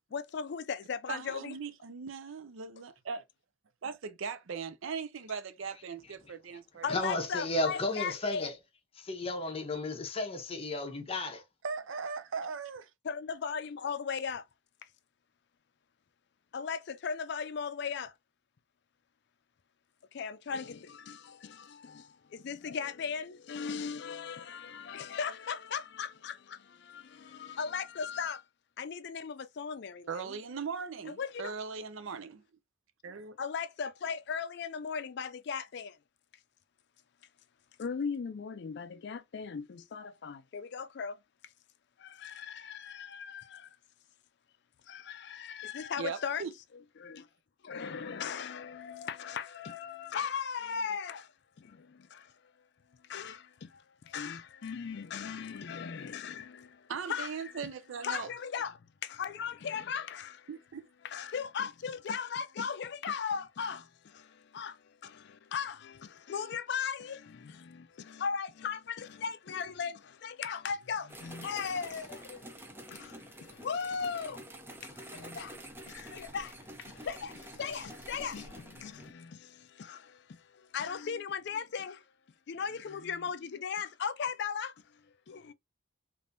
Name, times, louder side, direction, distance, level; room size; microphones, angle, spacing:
voice 1, 0.1-1.6 6.8-8.5 13.0-14.4 16.5-18.1 20.1-28.4 28.8-30.3 31.1-31.6 33.4-35.9 37.8-41.2 42.0-43.7 44.9-46.4 47.0-47.2 47.6-51.3 51.6-52.3 53.1-53.7 54.1-56.8 57.1-57.5 58.0-58.8 59.0-60.4 61.0-63.9 64.1-64.3 64.5-64.8 65.0-72.5 72.9-74.4 74.8-75.5 75.8-76.5 76.9-80.2 80.7-82.0 82.5-84.7 85.3-85.5, left 6 dB, 55° left, 0.4 m, -37 dB
voice 2, 1.1-3.2 3.8-6.9 11.6-12.9 30.1-32.4 33.0-33.4 46.0-46.5 56.9-58.3 60.5-60.9, right 5 dB, 75° right, 0.5 m, -39 dB
voice 3, 6.9-8.6 8.9-11.4, left 2 dB, 30° left, 0.7 m, -33 dB
sound 1, 71.1-79.1, right 1 dB, 10° right, 0.5 m, -48 dB
3.4 x 2.6 x 2.5 m
head